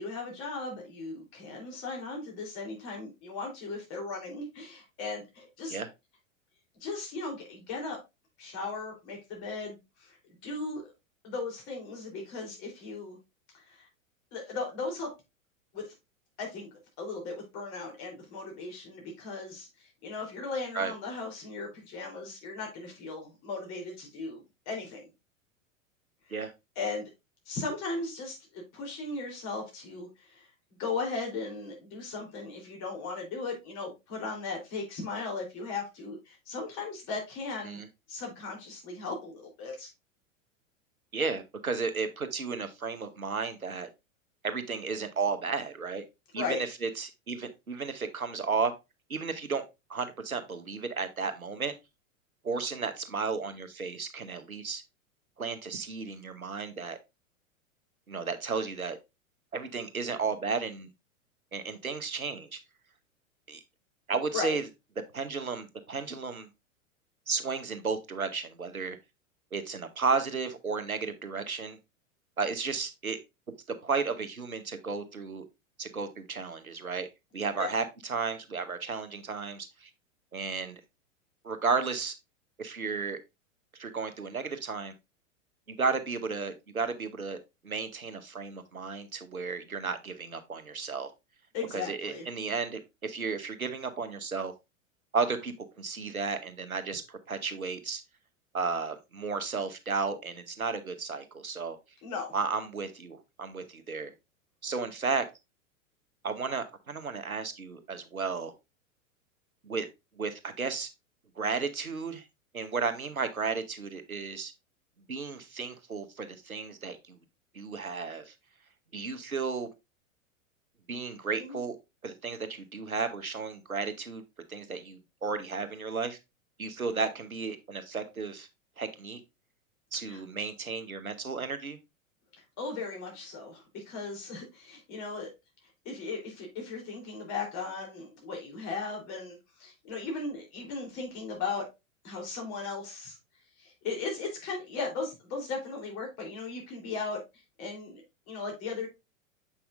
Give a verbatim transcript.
You have a job, you can sign on to this anytime you want to if they're running, and just Yeah. just, you know, g get up, shower, make the bed, do those things because if you th th those help with I think a little bit with burnout and with motivation because, you know, if you're laying Right. around the house in your pajamas, you're not gonna feel motivated to do anything. Yeah. And sometimes just uh, pushing yourself to go ahead and do something if you don't wanna do it, you know, put on that fake smile if you have to. Sometimes that can Mhm. subconsciously help a little bit. Yeah, because it, it puts you in a frame of mind that everything isn't all bad, right? Even Right. if it's even even if it comes off, even if you don't one hundred percent believe it at that moment, forcing that smile on your face can at least plant a seed in your mind that, you know, that tells you that everything isn't all bad and and, and things change. E- I would Right. say the pendulum the pendulum swings in both direction, whether it's in a positive or a negative direction. Uh, it's just it, it's the plight of a human to go through to go through challenges, right? We have our Right. happy times, we have our challenging times, and regardless if you're if you're going through a negative time, you got to be able to you got to be able to maintain a frame of mind to where you're not giving up on yourself, because it, it, Exactly. in the end, if you're if you're giving up on yourself, other people can see that, and then that just perpetuates uh more self-doubt, and it's not a good cycle. So No. I, i'm with you i'm with you there. So in fact, i want to i kind of want to ask you as well, with with I guess gratitude. And what I mean by gratitude is being thankful for the things that you do have. Do you feel being Mhm. grateful for the things that you do have, or showing gratitude for things that you already have in your life? Do you feel that can be an effective technique to maintain your mental energy? Oh, very much so, because, you know, if you if you if you're thinking back on what you have and, you know, even even thinking about how someone else it it's it's kind of yeah, those those definitely work, but, you know, you can be out and, you know, like the other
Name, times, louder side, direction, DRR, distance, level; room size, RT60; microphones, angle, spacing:
voice 1, 0.0-5.8 6.8-8.0 8.4-10.2 10.4-10.9 11.2-13.2 13.5-13.8 14.3-15.1 15.7-15.9 16.4-25.1 26.3-26.5 26.8-27.1 27.5-30.5 30.8-37.8 38.1-39.9 46.4-46.6 64.3-64.6 77.6-77.7 91.5-92.3 102.0-102.4 121.4-121.6 130.1-130.2 132.6-135.3 135.9-141.6 142.0-143.2 143.6-147.2 147.6-148.9, left 4 dB, 40° left, 0 dB, 3.5 m, -37 dB
voice 2, 41.1-43.9 44.4-46.0 46.3-48.7 49.1-49.6 49.9-51.7 52.4-54.8 55.4-57.0 58.1-59.0 59.5-60.9 61.5-62.6 63.5-63.6 64.1-64.6 65.1-66.5 67.3-69.0 69.5-71.8 72.4-73.2 73.7-75.4 75.8-77.1 77.3-79.9 80.3-80.8 81.4-82.1 82.6-83.2 83.7-84.9 85.7-87.4 87.6-91.1 91.7-94.5 95.1-98.0 98.5-101.8 102.3-104.1 104.6-105.2 106.2-108.5 109.6-109.9 110.2-110.9 111.4-112.2 112.5-114.5 115.1-117.2 117.5-118.3 118.9-119.7 120.9-121.8 122.0-124.2 124.5-126.2 126.6-128.5 128.8-129.2 129.9-131.8, right 4 dB, 90° right, 9 dB, 1.0 m, -33 dB
7.2 x 5.6 x 2.5 m, 0.23 s
figure-of-eight pair, 95°, 41 cm